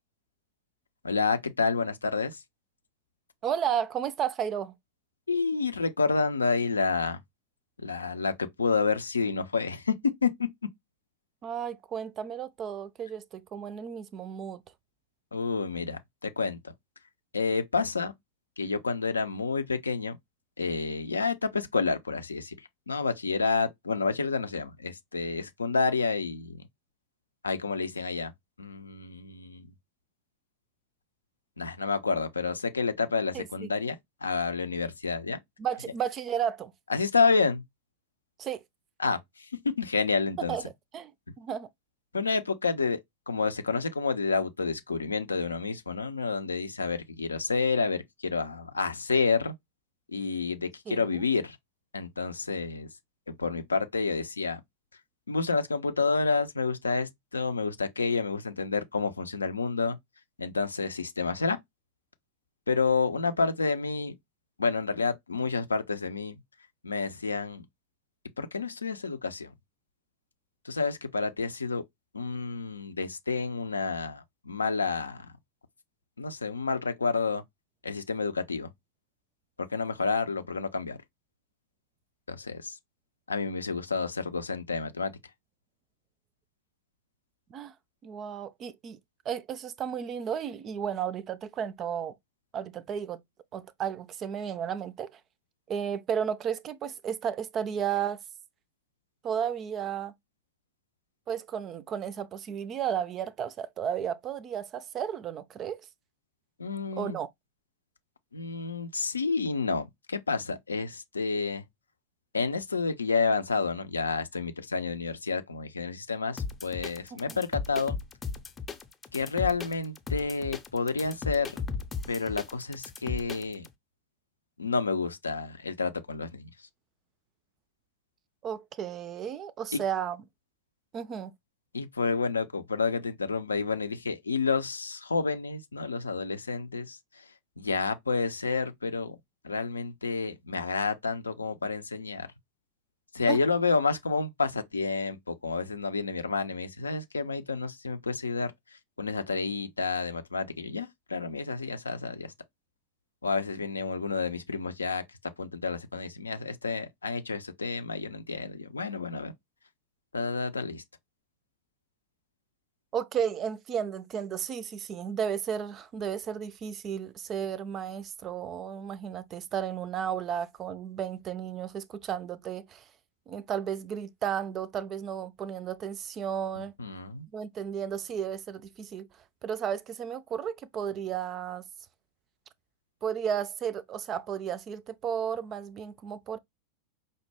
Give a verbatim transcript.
Hola, ¿qué tal? Buenas tardes. Hola, ¿cómo estás, Jairo? Y recordando ahí la, la, la que pudo haber sido y no fue. Ay, cuéntamelo todo, que yo estoy como en el mismo mood. Uy, mira, te cuento. Eh, pasa que yo cuando era muy pequeño, eh, ya etapa escolar, por así decirlo, ¿no? Bachillerato, bueno, bachillerato no se llama, este, secundaria y, ay, ¿cómo le dicen allá? Mm, nah, no me acuerdo, pero sé que la etapa de la Sí, sí. secundaria a la universidad, ¿ya? Bach- bachillerato. Así estaba bien. Sí. Ah, genial entonces. Fue una época de, como se conoce como de autodescubrimiento de uno mismo, ¿no? ¿No? Donde dice a ver qué quiero ser, a ver qué quiero a- hacer y de qué quiero Sí. vivir. Entonces, eh, por mi parte, yo decía, me gustan las computadoras, me gusta esto, me gusta aquello, me gusta entender cómo funciona el mundo. Entonces, sistema será. Pero una parte de mí, bueno, en realidad muchas partes de mí me decían, ¿y por qué no estudias educación? Tú sabes que para ti ha sido un desdén, una mala, no sé, un mal recuerdo el sistema educativo. ¿Por qué no mejorarlo? ¿Por qué no cambiarlo? Entonces, a mí me hubiese gustado ser docente de matemática. Wow. Y, y eh, eso está muy lindo y, y bueno, ahorita te cuento, ahorita te digo ot- algo que se me viene a la mente. Eh, pero ¿no crees que pues esta- estarías todavía pues con, con esa posibilidad abierta? O sea, todavía podrías hacerlo, ¿no crees? ¿O Mm, no? mm, sí y no. ¿Qué pasa? Este, en esto de que ya he avanzado, ¿no? Ya estoy en mi tercer año de universidad como ingeniero de sistemas, pues me he percatado que realmente podría ser, pero la cosa es que no me gusta el trato con los niños. Ok, o Y, sea, ujú. y pues bueno, co- perdón que te interrumpa, y bueno, y dije, y los jóvenes, ¿no? Los adolescentes, ya puede ser, pero realmente me agrada tanto como para enseñar. O sea, yo lo veo más como un pasatiempo, como a veces no viene mi hermana y me dice, ¿sabes qué, hermanito? No sé si me puedes ayudar con esa tareita de matemática. Y yo, ya, claro, mira, es así, ya está, ya está. O a veces viene alguno de mis primos ya que está a punto de entrar a la secundaria y dice, mira, este, han hecho este tema y yo no entiendo. Yo, bueno, bueno, a ver, está, está listo. Ok, entiendo, entiendo. Sí, sí, sí. Debe ser, debe ser difícil ser maestro. Imagínate estar en un aula con veinte niños escuchándote, eh, tal vez gritando, tal vez no poniendo atención, Ujú. no entendiendo. Sí, debe ser difícil. Pero ¿sabes qué se me ocurre? Que podrías, podrías ser, o sea, podrías irte por más bien como por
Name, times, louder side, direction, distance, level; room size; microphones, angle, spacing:
voice 1, 1.0-2.4 5.3-7.2 7.8-9.9 10.2-10.3 15.3-16.6 17.3-18.1 18.6-20.2 20.6-22.5 22.9-26.6 27.4-28.3 28.6-29.7 31.6-35.4 36.9-37.6 39.0-39.5 39.8-40.6 42.1-43.0 43.3-49.5 50.1-51.6 51.9-52.9 53.3-54.6 55.3-60.0 60.4-61.6 62.7-64.1 64.6-66.4 66.8-67.6 68.4-69.5 70.6-71.8 72.1-75.3 76.2-77.4 77.8-78.7 79.7-81.0 82.3-82.8 83.3-85.1 106.6-107.2 108.3-111.6 112.3-118.0 119.1-121.6 122.1-123.7 124.6-126.5 129.7-129.8 131.7-137.0 137.6-139.2 139.4-142.3 143.1-148.5 149.0-152.3 153.2-155.0 155.4-159.3 160.1-160.8 176.6-177.3, left 4 dB, 75° left, 0.5 m, -29 dB
voice 2, 3.4-4.7 11.4-14.6 33.3-33.7 35.6-36.7 38.4-38.6 40.4-40.6 40.9-41.1 41.4-41.7 50.9-51.2 87.5-87.7 88.0-89.0 89.3-92.1 92.5-93.2 93.5-95.2 95.7-98.2 99.2-100.1 101.3-105.8 107.0-107.3 117.1-117.4 128.4-130.2 130.9-131.3 143.3-143.4 162.9-172.8 173.3-176.7 177.3-179.1 179.4-181.6 183.0-186.4, right 8 dB, 30° right, 0.4 m, -33 dB
sound 1, 116.4-123.7, left 5 dB, 15° left, 0.6 m, -36 dB
5.3 x 2.1 x 3.2 m
figure-of-eight pair, 90°, 0 cm